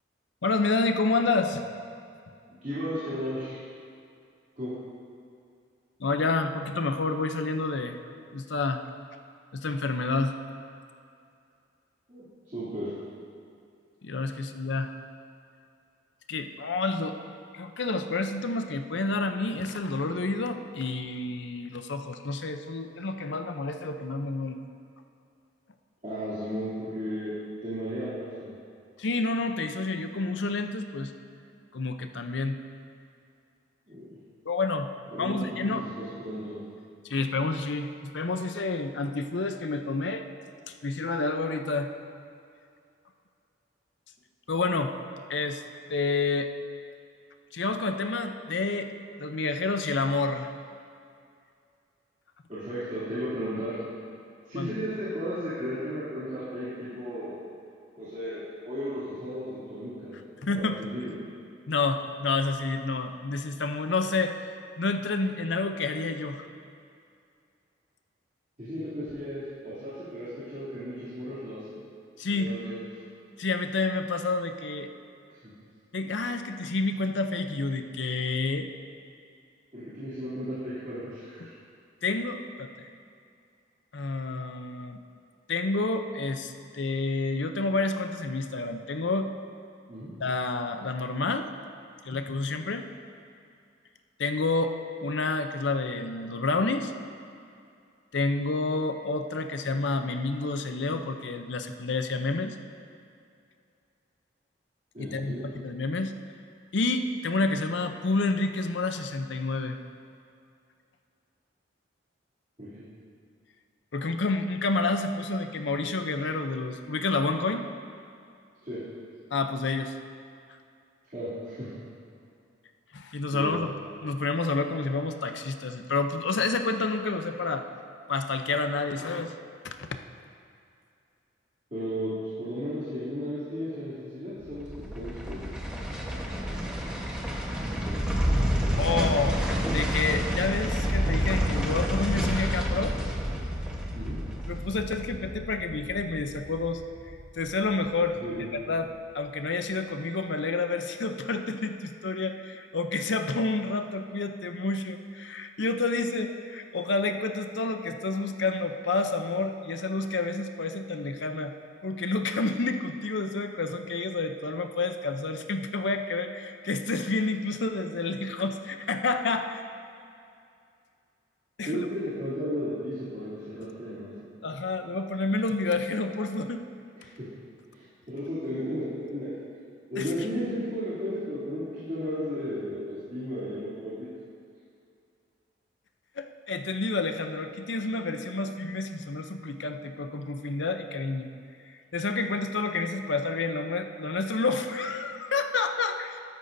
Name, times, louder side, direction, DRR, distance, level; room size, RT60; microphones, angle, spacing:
voice 1, 0.4-1.6 6.0-8.0 8.3-8.8 9.5-10.3 14.0-14.9 16.3-17.2 17.5-24.6 29.0-31.1 31.7-32.6 34.5-34.9 35.2-35.9 37.1-37.9 38.1-40.2 40.7-41.9 44.5-44.9 45.3-45.6 45.9-46.5 47.5-48.9 49.2-50.5 54.5-54.8 60.4-60.8 61.7-64.4 64.8-66.5 72.2-72.6 73.4-74.9 75.9-78.7 81.4-81.5 82.0-82.9 83.9-85.0 85.5-89.3 90.2-91.5 92.0-92.8 94.2-94.7 95.0-96.9 98.1-102.5 105.0-105.3 105.6-106.1 106.7-109.8 113.9-117.6 119.3-119.9 122.9-123.7 124.0-127.6 128.1-129.3 129.6-129.9 138.8-139.4 139.7-142.9 144.5-146.8 147.3-148.2 148.7-148.9 149.1-161.5 161.8-169.6 171.6-171.9 174.4-176.6 180.0-180.1 186.2-191.3 191.7-196.2, left 3 dB, 70° left, 7 dB, 0.6 m, -29 dB
voice 2, 2.6-3.6 4.6-4.7 12.1-12.9 26.0-27.3 27.6-28.5 33.9-34.2 35.1-35.7 36.2-36.6 52.5-53.8 54.5-57.3 58.0-58.4 58.6-60.1 60.5-61.2 68.6-71.6 72.3-72.8 75.3-75.5 79.7-81.5 89.9-90.1 104.9-105.4 112.6-112.8 118.6-118.8 121.1-121.7 123.3-123.6 131.7-132.1 132.4-135.6 143.9-144.2 148.1-148.5 171.6-174.3 177.0-177.3 177.7-179.3 179.9-184.1, equal, 40° right, -14 dB, 2.8 m, -34 dB
sound 1, 134.4-147.6 147.9-148.0, equal, 5° right, 1.2 m, -29 dB
13.5 x 12.5 x 2.7 m, 2.4 s
head